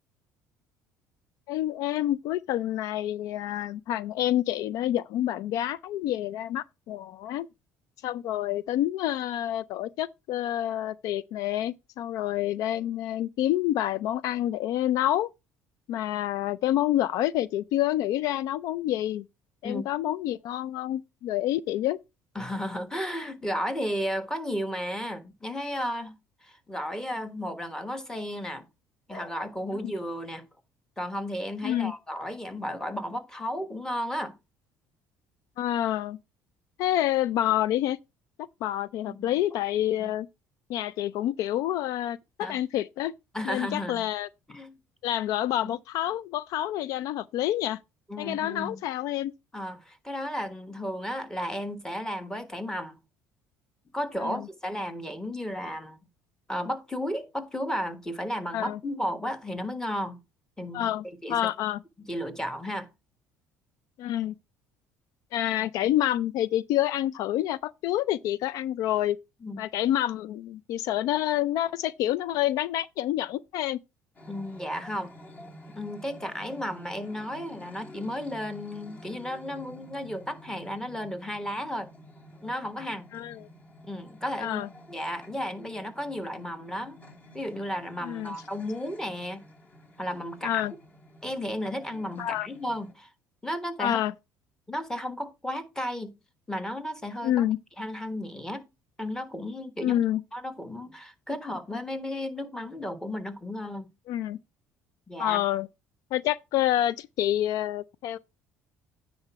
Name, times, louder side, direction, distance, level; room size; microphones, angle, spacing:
voice 1, 1.5-7.5 8.0-15.3 15.9-19.2 19.6-22.0 29.8-29.9 31.6-31.9 35.6-36.2 36.8-38.0 38.6-40.3 40.7-43.1 43.4-44.3 45.0-47.8 48.2-49.3 54.2-54.4 58.5-58.8 60.7-61.8 64.0-64.3 65.3-69.2 69.6-73.8 83.1-83.5 84.4-84.7 88.0-88.4 90.4-90.7 92.2-92.5 93.8-94.1 97.2-97.6 99.8-100.2 104.1-104.4 105.2-105.7 106.1-108.2, left 13 dB, 70° left, 0.3 m, -28 dB
voice 2, 22.3-26.1 26.4-28.7 29.1-30.4 31.0-34.3 39.0-39.3 40.0-40.1 42.4-42.6 43.3-44.0 44.5-44.8 45.6-45.7 48.1-48.8 49.5-53.0 53.9-56.0 56.5-60.2 60.6-60.9 61.2-61.4 62.1-62.9 69.4-69.6 74.3-75.1 75.7-81.9 82.4-83.1 83.8-87.0 87.3-89.4 90.0-90.6 91.2-93.1 93.4-94.0 94.7-96.2 96.5-97.4 97.8-98.6 99.0-100.0 100.3-103.9 105.1-105.4, equal, 10° left, 1.3 m, -34 dB
sound 1, 74.1-92.9, equal, 25° left, 1.6 m, -50 dB
9.6 x 4.1 x 4.6 m
cardioid pair, 100°, 6 cm